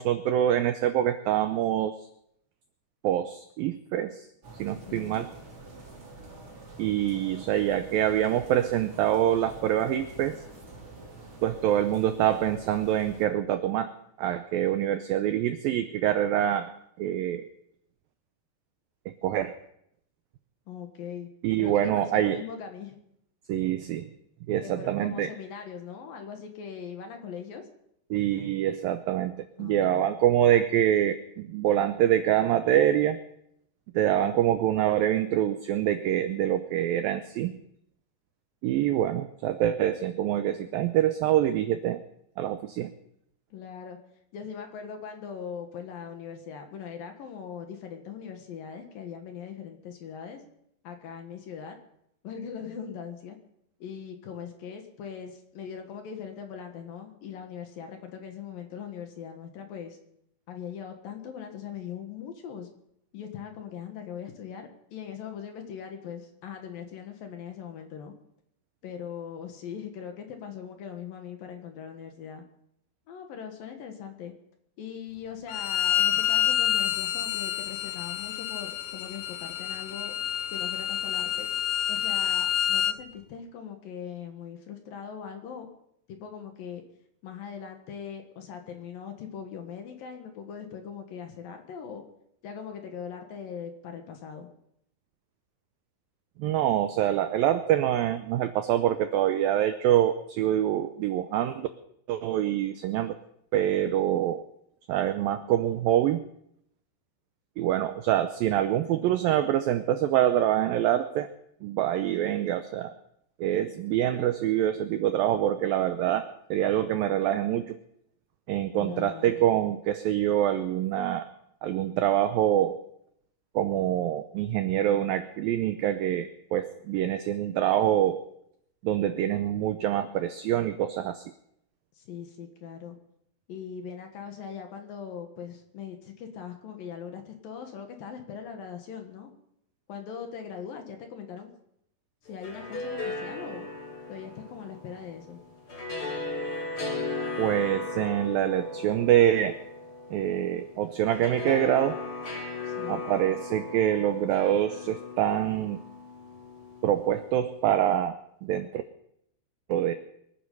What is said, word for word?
nosotros en esa época estábamos post-IFES, si no estoy mal. Y o sea, ya que habíamos presentado las pruebas IFES, pues todo el mundo estaba pensando en qué ruta tomar, a qué universidad dirigirse y qué carrera eh, escoger. Ok. Y bueno, ahí... Sí, sí, exactamente. Como seminarios, ¿no? Algo así que iban a colegios. Sí, exactamente. Ok. Llevaban como de que volantes de cada materia, te daban como que una breve introducción de, que, de lo que era en sí. Y bueno, o sea, te decían como de que si estás interesado, dirígete a las oficinas. Claro, yo sí me acuerdo cuando pues la universidad, bueno, era como diferentes universidades que habían venido de diferentes ciudades, acá en mi ciudad, valga la redundancia, y como es que es, pues me dieron como que diferentes volantes, ¿no? Y la universidad, recuerdo que en ese momento la universidad nuestra pues había llevado tantos volantes, o sea, me dio muchos, y yo estaba como que anda, que voy a estudiar, y en eso me puse a investigar y pues, ajá, terminé estudiando enfermería en ese momento, ¿no? Pero sí, creo que te pasó como que lo mismo a mí para encontrar la universidad. Ah, pero suena interesante. Y, o sea, en este caso, pues me decías como que te presionaban mucho por como que enfocarte en algo que no fuera tanto al arte. O sea, ¿no te sentiste como que muy frustrado o algo? Tipo como que más adelante, o sea, terminó tipo biomédica y me pongo después como que a hacer arte o ya como que te quedó el arte para el pasado. No, o sea, la- el arte no es, no es el pasado porque todavía, de hecho, sigo dibu- dibujando y diseñando, pero, o sea, es más como un hobby. Y bueno, o sea, si en algún futuro se me presentase para trabajar en el arte, vaya y venga, o sea, es bien recibido ese tipo de trabajo porque la verdad sería algo que me relaje mucho, en contraste Claro. con, qué sé yo, alguna, algún trabajo como ingeniero de una clínica que pues viene siendo un trabajo donde tienes mucha más presión y cosas así. Sí, sí, claro. Y ven acá, o sea, ya cuando pues me dices que estabas como que ya lograste todo, solo que estabas a la espera de la graduación, ¿no? ¿Cuándo te gradúas? ¿Ya te comentaron si hay una fecha en especial o todavía estás como a la espera de eso? Pues en la elección de eh, opción académica de grado, Sí. aparece que los grados están propuestos para dentro de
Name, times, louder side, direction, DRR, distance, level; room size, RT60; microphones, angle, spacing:
voice 1, 0.0-2.1 3.0-4.3 4.6-5.3 6.8-10.4 11.4-13.9 14.2-17.5 19.1-19.6 21.4-22.4 23.5-24.1 24.5-25.3 28.1-33.2 33.9-37.6 38.6-42.0 42.4-42.9 96.4-101.7 102.1-103.2 103.5-104.5 104.9-106.3 107.6-111.3 111.6-112.9 113.4-117.8 118.5-121.3 121.6-122.8 123.5-128.2 128.8-131.3 147.4-149.6 150.1-152.0 152.9-155.8 156.8-158.2 158.4-158.8 159.7-159.9, right 11 dB, 85° right, 9 dB, 2.0 m, -25 dB
sound 1, 4.4-13.3, right 2 dB, 30° right, 3.5 m, -46 dB
voice 2, 4.9-5.2 20.7-21.3 21.6-23.0 24.6-27.7 29.6-30.2 43.5-44.0 44.3-50.4 50.8-51.8 52.2-53.4 53.8-60.0 60.5-62.7 63.1-68.1 68.8-72.4 73.1-74.3 74.8-80.1 80.5-81.5 81.9-85.7 86.1-86.8 87.2-92.0 92.4-94.5 118.8-119.5 131.9-133.0 133.5-139.3 139.9-141.5 142.3-143.7 144.1-145.4 152.6-153.1, left 7 dB, 60° left, 5 dB, 2.9 m, -40 dB
Bowed string instrument, 75.5-83.0, left 11 dB, 80° left, 2.2 m, -28 dB
sound 2, 142.3-157.4, left 3 dB, 35° left, 2.9 m, -37 dB
24.0 x 9.8 x 5.5 m, 0.74 s
omnidirectional pair, 5.0 m